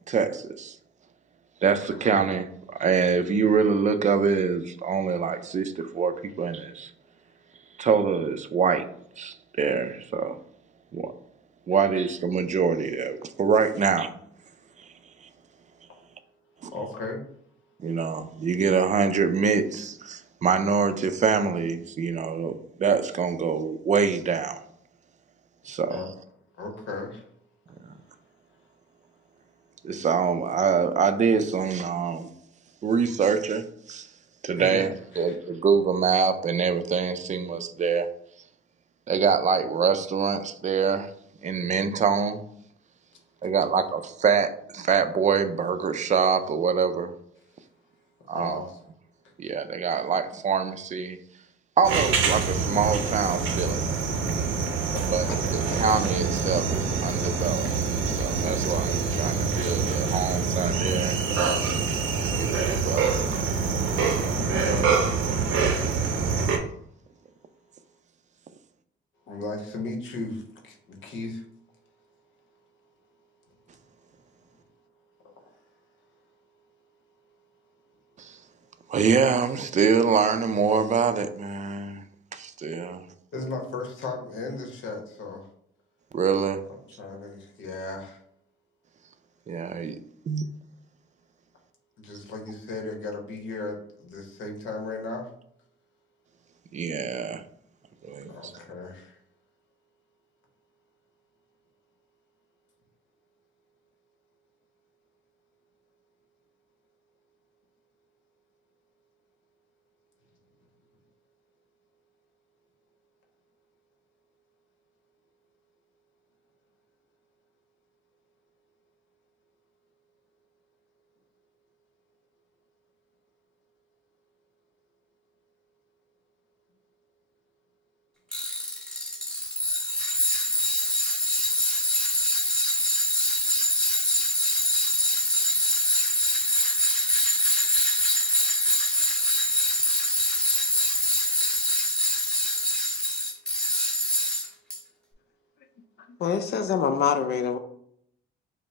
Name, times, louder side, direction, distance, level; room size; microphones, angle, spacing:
voice 1, 0.1-0.8 1.6-2.5 2.8-6.9 7.8-8.8 9.2-10.4 10.9-11.1 11.7-14.1 16.6-16.7 17.8-24.6 25.6-26.0 27.8-27.9 29.8-32.3 32.8-34.1 34.4-38.1 39.1-41.1 41.4-42.4 43.4-47.1 48.3-48.6 49.4-51.2 51.8-53.9 55.1-55.3 55.8-57.7 58.1-61.2 62.2-63.2 78.2-78.4 78.9-82.0 82.3-83.0 86.1-86.6 89.5-90.0 90.3-90.4 96.7-97.4 98.0-98.5, right 6 dB, 35° right, 0.4 m, -25 dB
voice 2, 16.7-17.2 25.9-26.1 26.6-27.2 34.6-35.4 48.3-48.8 54.9-55.8 64.2-64.9 69.3-71.4 75.4-75.5 83.3-85.5 87.0-88.2 92.0-95.3 98.3-99.2, left 3 dB, 75° left, 0.9 m, -36 dB
sound 1, 51.8-66.6, right 5 dB, 85° right, 0.7 m, -25 dB
Tools, 128.3-144.8, equal, 5° left, 0.8 m, -24 dB
voice 3, 146.2-147.6, left 7 dB, 55° left, 0.5 m, -25 dB
5.2 x 2.0 x 3.3 m
cardioid pair, 90°, 20 cm